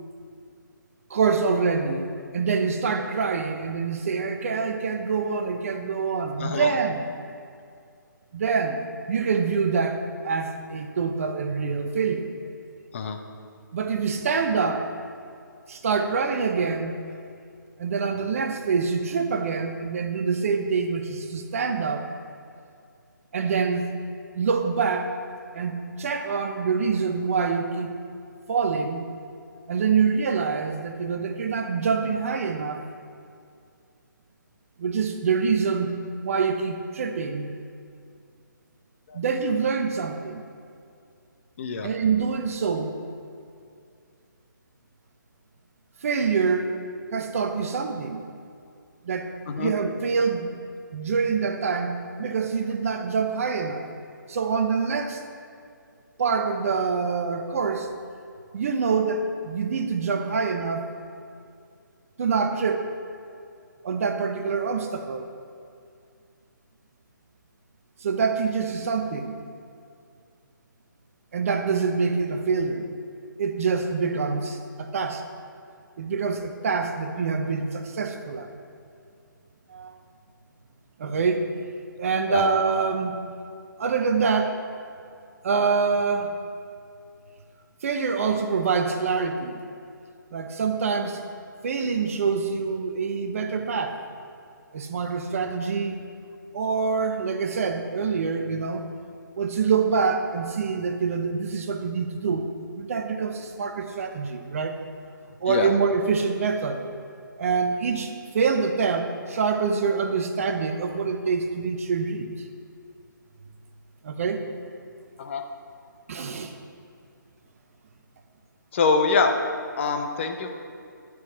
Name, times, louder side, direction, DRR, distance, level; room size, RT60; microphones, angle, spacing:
voice 1, 1.1-7.1 8.3-12.3 13.7-14.8 15.7-16.9 17.8-22.1 23.3-23.9 24.3-25.1 25.5-28.0 28.5-29.0 29.7-32.8 34.8-37.5 39.1-40.4 41.8-42.9 46.0-46.7 47.1-48.2 49.0-49.3 49.6-50.5 50.9-53.8 54.3-55.2 56.2-57.9 58.5-60.9 62.2-62.9 63.8-65.3 68.0-69.4 71.3-72.8 73.4-75.2 76.0-78.5 79.7-80.0 81.0-81.5 82.0-83.2 83.8-84.5 85.4-86.3 87.8-89.6 90.3-91.2 91.6-94.0 94.7-96.0 96.5-98.9 99.4-102.5 102.7-104.8 105.4-106.8 107.4-112.3 114.0-114.4 116.1-116.5, right 5 dB, 45° right, 6 dB, 0.8 m, -25 dB
voice 2, 6.4-6.7 12.9-13.2 39.1-39.2 41.6-41.9 49.5-49.7 82.3-82.4 105.5-105.7 115.2-115.4 118.7-119.3 119.7-120.5, left 4 dB, 35° left, 5 dB, 0.8 m, -24 dB
11.0 x 4.6 x 7.3 m, 2.3 s
figure-of-eight pair, 150°, 11 cm